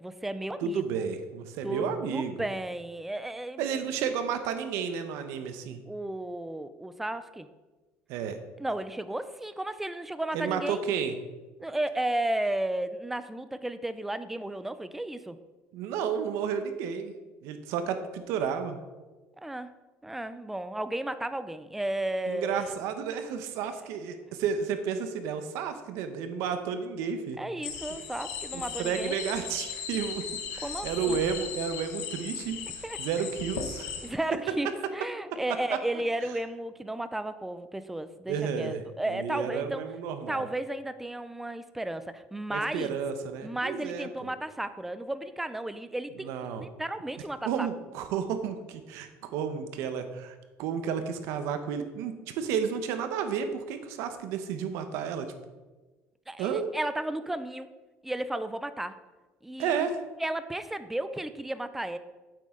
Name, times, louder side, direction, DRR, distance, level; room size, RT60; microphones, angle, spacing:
voice 1, 0.0-1.0 1.6-4.1 5.9-7.5 8.6-10.8 11.6-15.4 19.4-19.7 20.0-22.7 27.4-29.2 30.6-31.2 32.8-33.0 34.0-39.9 40.3-42.9 43.4-46.3 46.6-47.7 56.3-57.7 58.0-59.0 59.4-59.9 60.2-62.0, right 1 dB, 5° right, 12 dB, 0.4 m, -34 dB
voice 2, 0.6-2.4 3.6-5.8 8.1-8.4 10.3-11.1 15.7-17.1 17.4-18.8 22.3-27.4 27.9-28.0 28.5-34.0 35.7-35.8 38.3-38.8 39.1-40.5 42.5-44.3 46.2-46.6 47.4-55.3 56.4-56.7 59.6-60.0, right 7 dB, 75° right, 8 dB, 0.9 m, -32 dB
sound 1, 27.6-34.1, left 7 dB, 75° left, 1.2 m, -37 dB
9.3 x 7.6 x 3.7 m, 1.2 s
cardioid pair, 165°, 5 cm